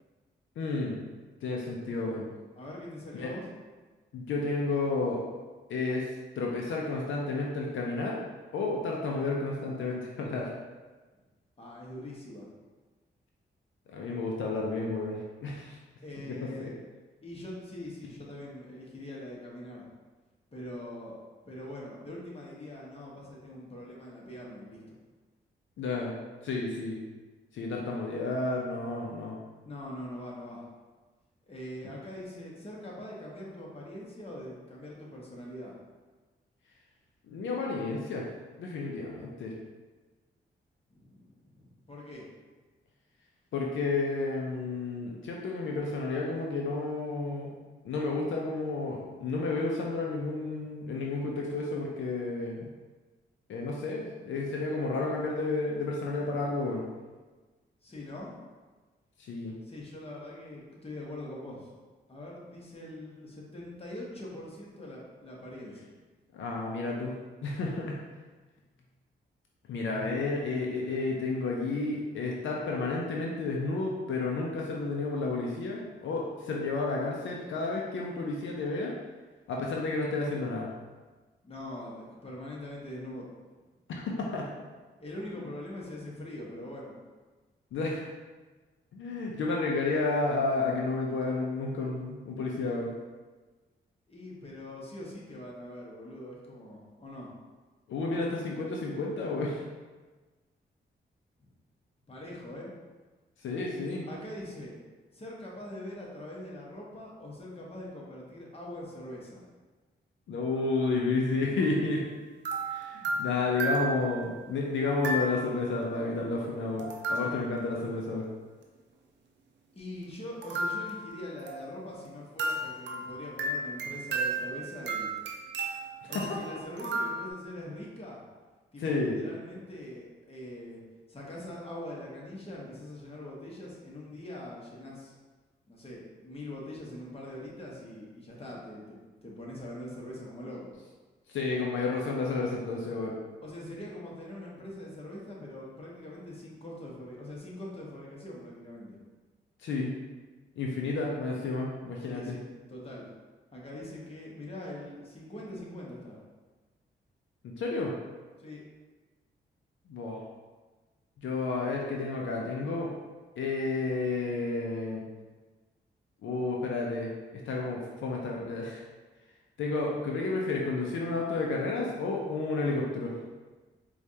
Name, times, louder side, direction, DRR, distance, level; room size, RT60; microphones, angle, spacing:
voice 1, 0.6-1.0 1.4-2.3 3.1-3.3 4.1-5.2 5.7-6.1 6.4-8.2 8.5-10.5 13.9-15.8 16.3-16.7 25.8-26.1 26.4-27.0 27.5-29.3 31.8-31.9 37.3-38.3 38.6-39.5 43.5-47.5 47.8-52.7 53.5-56.8 59.2-59.5 66.3-67.1 67.4-68.0 69.7-78.9 79.5-80.7 83.9-84.5 87.7-88.1 88.9-92.9 97.9-99.6 103.4-104.1 110.3-112.1 112.7-118.3 126.0-126.2 128.8-129.2 141.3-143.1 149.6-150.0 150.6-152.3 157.4-157.9 159.9-160.2 161.2-162.9 163.4-165.0 166.2-168.8 169.6-173.1, left 3 dB, 80° left, -2 dB, 0.5 m, -31 dB
voice 2, 2.6-3.5 11.6-12.5 16.0-16.7 17.2-19.8 20.5-21.2 21.5-25.0 29.6-30.6 31.5-35.7 40.9-42.3 57.8-58.3 59.6-61.7 62.1-65.9 81.4-83.3 85.0-87.0 94.1-97.3 102.1-102.7 104.1-104.8 105.1-109.5 119.7-125.2 126.1-128.2 128.7-130.8 131.1-135.1 135.7-140.8 143.4-149.0 152.1-153.1 153.5-156.2 158.4-158.6, left 1 dB, 30° left, -3 dB, 1.0 m, -43 dB
sound 1, 111.6-111.8 112.4-114.4 115.0-115.7 116.8-117.8 120.4-122.0 122.4-127.3, right 2 dB, 65° right, 0.5 m, -34 dB
4.5 x 2.4 x 2.7 m, 1.3 s
cardioid pair, 65°, 20 cm